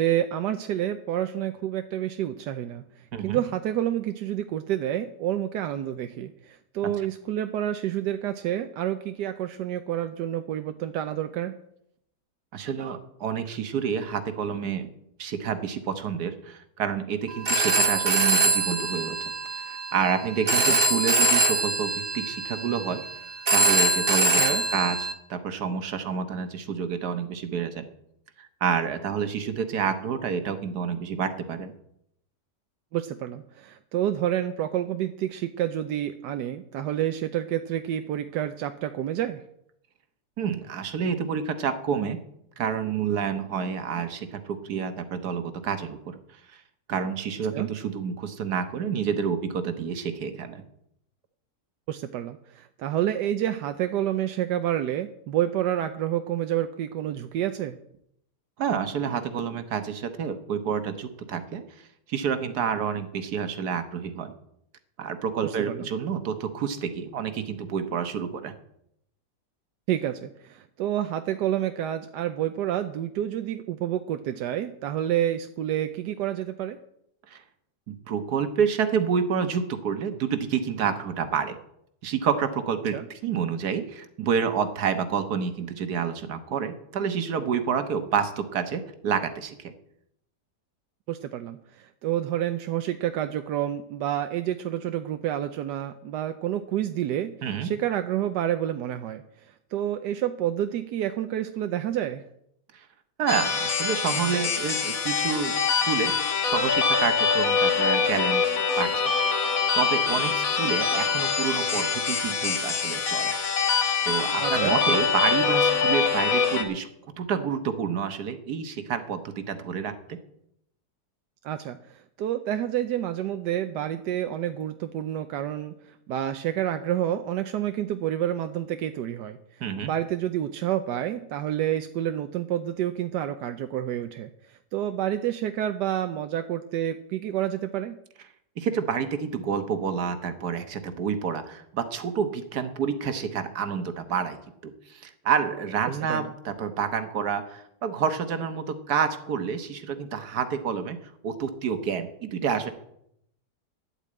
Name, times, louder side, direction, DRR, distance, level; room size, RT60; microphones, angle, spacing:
voice 1, 0.0-11.5 20.6-20.8 24.4-24.6 32.9-39.4 47.5-47.7 51.9-57.8 65.4-65.9 69.9-76.8 82.9-83.1 91.1-97.3 97.6-99.2 99.7-102.2 114.4-114.8 121.4-129.4 129.8-138.0 146.1-146.3, right 11 dB, 85° right, 8 dB, 1.3 m, -29 dB
voice 2, 12.5-14.9 15.2-23.0 23.5-27.9 28.4-31.7 40.4-42.2 42.6-46.2 46.5-46.6 46.9-50.6 58.6-64.3 65.0-68.5 77.3-77.4 77.9-81.6 82.0-89.7 97.4-97.7 102.7-102.9 103.2-106.1 106.4-108.4 108.8-108.9 109.7-113.4 113.7-116.9 117.2-120.2 129.6-129.9 138.6-144.4 144.6-152.7, right 7 dB, 70° right, 9 dB, 1.7 m, -29 dB
Telephone, 17.3-25.1, right 2 dB, 35° right, 1.8 m, -24 dB
sound 1, 103.3-116.6, left 5 dB, 55° left, 2.0 m, -24 dB
10.5 x 8.3 x 8.6 m, 0.75 s
omnidirectional pair, 1.8 m